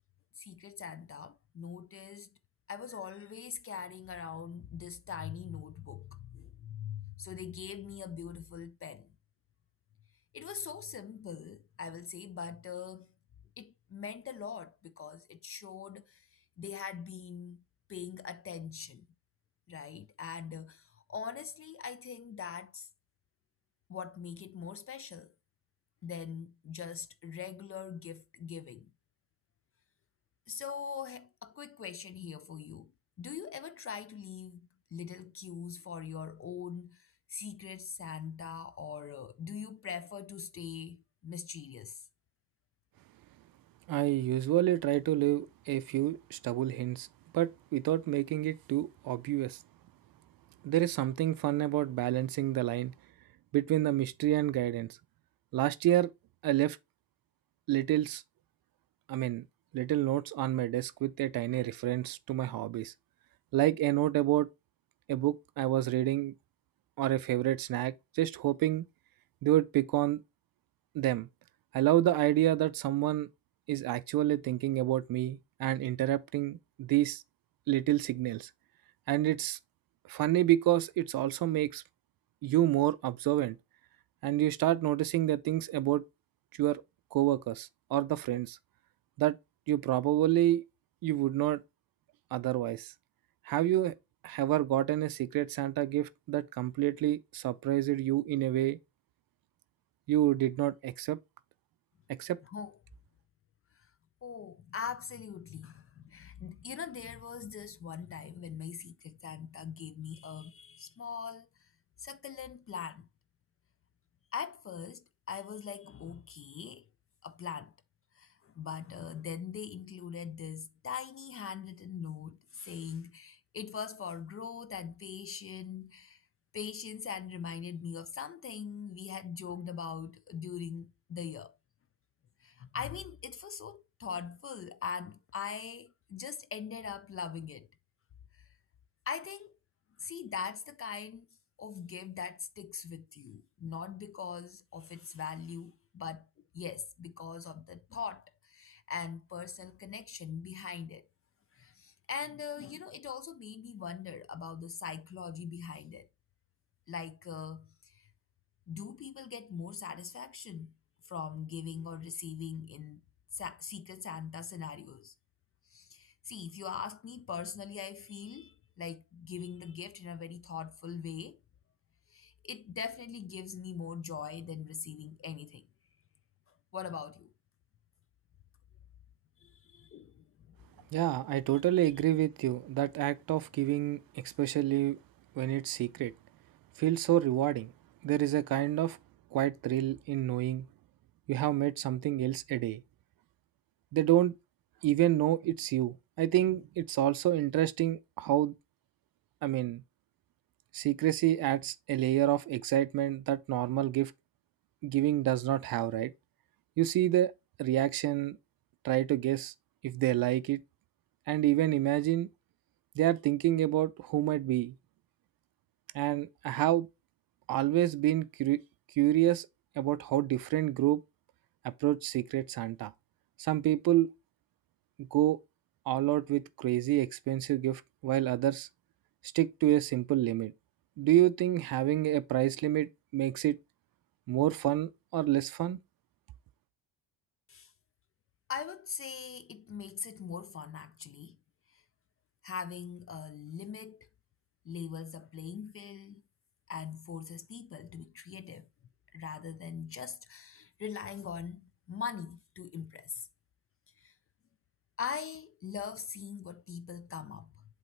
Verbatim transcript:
Secret Santa noticed I was always carrying around this tiny notebook. So they gave me a beautiful pen. It was so simple, I will say, but uh, it meant a lot because it showed they had been paying attention, right? And uh, honestly, I think that's what make it more special than just regular gift giving. So, he- a quick question here for you. Do you ever try to leave little cues for your own secret Santa, or uh, do you prefer to stay mysterious? I usually try to leave a few stubble hints, but without making it too obvious. There is something fun about balancing the line between the mystery and guidance. Last year, I left littles, I mean, little notes on my desk with a tiny reference to my hobbies, like a note about a book I was reading or a favorite snack, just hoping they would pick on them. I love the idea that someone is actually thinking about me and interrupting these little signals. And it's funny because it also makes you more observant and you start noticing the things about your coworkers or the friends that you probably you would not otherwise. Have you ever gotten a secret Santa gift that completely surprised you in a way you did not accept accept? Oh, oh, absolutely. You know, there was this one time when my secret Santa gave me a small succulent plant. At first, I was like, okay, a plant. But uh, then they included this tiny handwritten note saying it was for growth and patience, patience, and reminded me of something we had joked about during the year. I mean, it was so thoughtful, and I just ended up loving it. I think, see, that's the kind of gift that sticks with you, not because of its value, but yes, because of the thought and personal connection behind it. And, uh, you know, it also made me wonder about the psychology behind it. Like, uh, do people get more satisfaction from giving or receiving in sa- Secret Santa scenarios? See, if you ask me personally, I feel like giving the gift in a very thoughtful way, it definitely gives me more joy than receiving anything. What about you? Yeah, I totally agree with you. That act of giving, especially when it's secret, feels so rewarding. There is a kind of quiet thrill in knowing you have made something else a day. They don't even know it's you. I think it's also interesting how, I mean, secrecy adds a layer of excitement that normal gift giving does not have, right? You see the reaction, try to guess if they like it, and even imagine they are thinking about who might be. And I have always been curi- curious about how different group approach Secret Santa. Some people go all out with crazy expensive gift while others stick to a simple limit. Do you think having a price limit makes it more fun or less fun? I would say it makes it more fun actually. Having a limit levels the playing field and forces people to be creative rather than just relying on money to impress. I love seeing what people come up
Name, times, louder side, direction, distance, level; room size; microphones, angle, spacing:
voice 1, 0.4-2.3 2.7-9.1 10.3-13.1 13.6-17.6 17.9-19.1 19.7-22.9 23.9-25.3 26.0-28.9 30.5-32.9 33.2-34.6 34.9-42.0 102.4-102.8 103.7-103.9 104.2-111.7 112.0-113.1 114.3-116.9 117.2-117.7 118.1-126.2 126.5-131.6 132.4-137.7 138.3-138.5 139.1-139.6 140.0-141.3 141.6-146.3 146.5-151.1 151.5-156.1 156.9-158.1 158.7-160.7 161.0-163.0 163.3-165.1 165.7-171.4 172.1-175.7 176.7-177.3 179.4-180.6 181.5-181.6 237.5-237.7 238.5-241.4 241.7-241.8 242.4-244.1 244.7-246.2 246.7-248.7 249.1-253.3 254.0-254.1 255.0-257.5, left 7 dB, 30° left, 0.4 m, -42 dB
voice 2, 43.9-47.1 47.3-49.6 50.6-52.9 53.5-54.9 55.5-56.1 56.4-56.8 57.7-58.2 59.1-59.4 59.7-62.9 63.5-64.5 65.1-66.3 67.0-68.8 69.4-70.2 70.9-71.3 71.7-73.3 73.7-77.2 77.7-78.5 79.1-79.6 80.1-81.8 82.4-83.6 84.2-86.0 86.6-86.8 87.1-88.6 89.2-89.4 89.7-90.6 91.0-91.6 92.3-92.9 93.5-93.9 94.2-98.8 100.1-101.2 102.2-102.4 180.9-185.0 185.4-186.1 186.8-187.7 188.0-189.0 189.3-190.7 191.3-192.8 193.9-194.3 194.8-198.5 199.4-199.8 200.7-204.1 204.8-206.1 206.8-207.3 207.6-208.4 208.8-209.5 209.8-210.6 211.3-212.3 213.0-214.7 215.9-216.9 217.5-218.6 219.0-219.5 219.8-221.0 221.6-222.9 223.4-224.1 225.0-225.4 225.9-228.7 229.3-230.5 231.0-233.6 234.3-235.8, right 14 dB, 50° right, 0.5 m, -28 dB
7.6 x 3.2 x 4.2 m
supercardioid pair, 70°, 47 cm